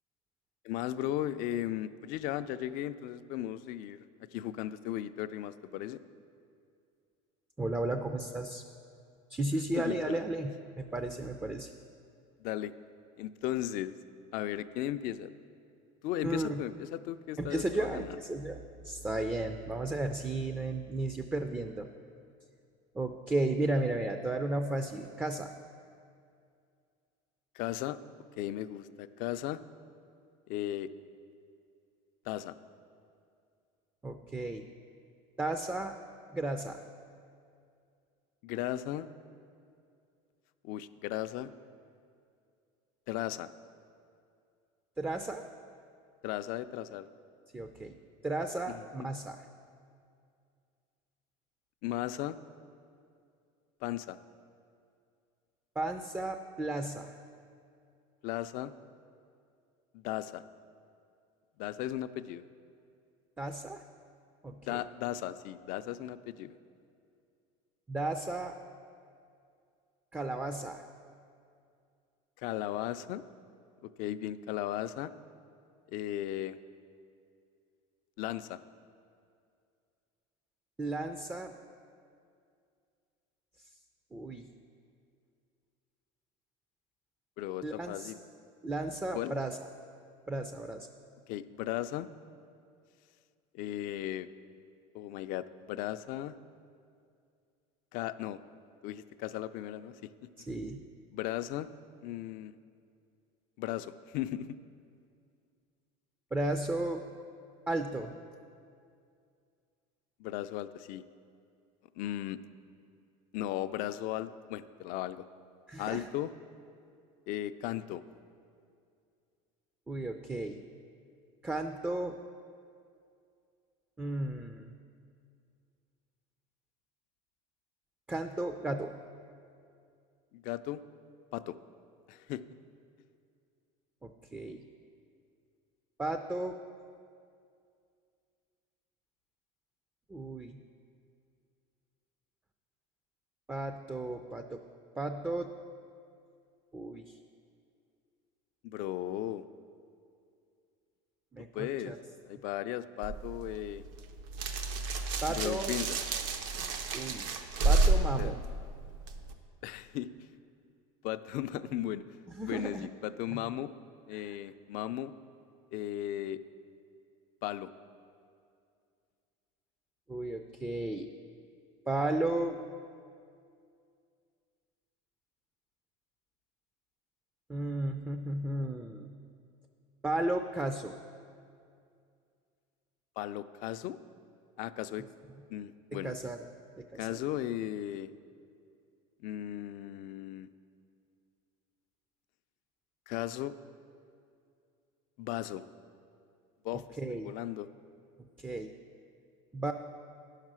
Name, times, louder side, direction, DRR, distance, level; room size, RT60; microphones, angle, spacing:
voice 1, 0.6-4.0 4.3-6.0 9.7-10.2 12.4-12.7 13.2-13.9 14.3-15.3 16.0-18.2 27.6-28.0 28.4-29.6 30.5-30.9 32.3-32.5 38.4-39.1 40.6-41.5 43.1-43.5 46.2-47.1 48.7-49.1 51.8-52.4 53.8-54.2 58.2-58.7 59.9-60.4 61.6-62.4 64.6-66.5 72.4-73.2 73.8-75.1 75.9-76.6 78.2-78.6 87.4-88.2 89.1-89.3 91.3-92.1 93.5-94.3 94.9-96.4 97.9-98.4 98.8-99.9 101.1-101.7 102.0-102.5 103.6-104.5 110.2-111.0 112.0-112.4 113.3-115.2 115.8-116.3 117.3-118.0 130.3-130.8 131.3-131.6 132.1-132.4 148.6-149.4 151.5-152.0 152.3-153.8 155.3-156.0 158.2-158.3 159.6-160.3 161.0-162.2 162.4-163.7 164.1-165.1 165.7-166.4 167.4-167.7 183.2-184.0 184.6-185.0 185.5-186.2 187.0-188.1 189.2-190.5 193.1-193.5 195.2-195.6 196.6-196.8 197.1-197.7, left 13 dB, 60° left, 13 dB, 0.4 m, -36 dB
voice 2, 7.6-8.6 9.3-11.7 16.2-16.6 17.4-21.9 22.9-25.5 34.0-34.6 35.4-36.0 36.3-36.8 45.0-45.4 47.5-48.0 48.2-49.4 55.8-57.2 63.4-63.8 64.4-64.8 67.9-68.6 70.1-70.8 80.8-81.5 84.1-84.5 87.6-88.1 88.6-89.6 90.3-90.9 100.5-100.8 106.3-107.0 107.7-108.2 115.7-116.1 119.9-120.6 121.4-122.2 124.0-124.7 128.1-128.9 134.0-134.6 136.0-136.6 140.1-140.6 143.5-144.6 145.0-145.5 146.7-147.2 151.3-152.0 155.2-155.7 156.9-157.3 157.6-158.4 162.3-162.9 163.3-163.4 164.1-164.3 170.1-171.1 171.9-172.6 177.5-179.1 180.0-181.0 185.9-186.4 186.8-187.2 197.0-197.3 198.4-198.7 199.5-199.7, right 2 dB, 10° right, 7 dB, 0.4 m, -34 dB
sound 1, 153.0-159.3, right 3 dB, 75° right, 0.8 m, -30 dB
10.0 x 6.5 x 6.1 m, 2.3 s
supercardioid pair, 125°, 16 cm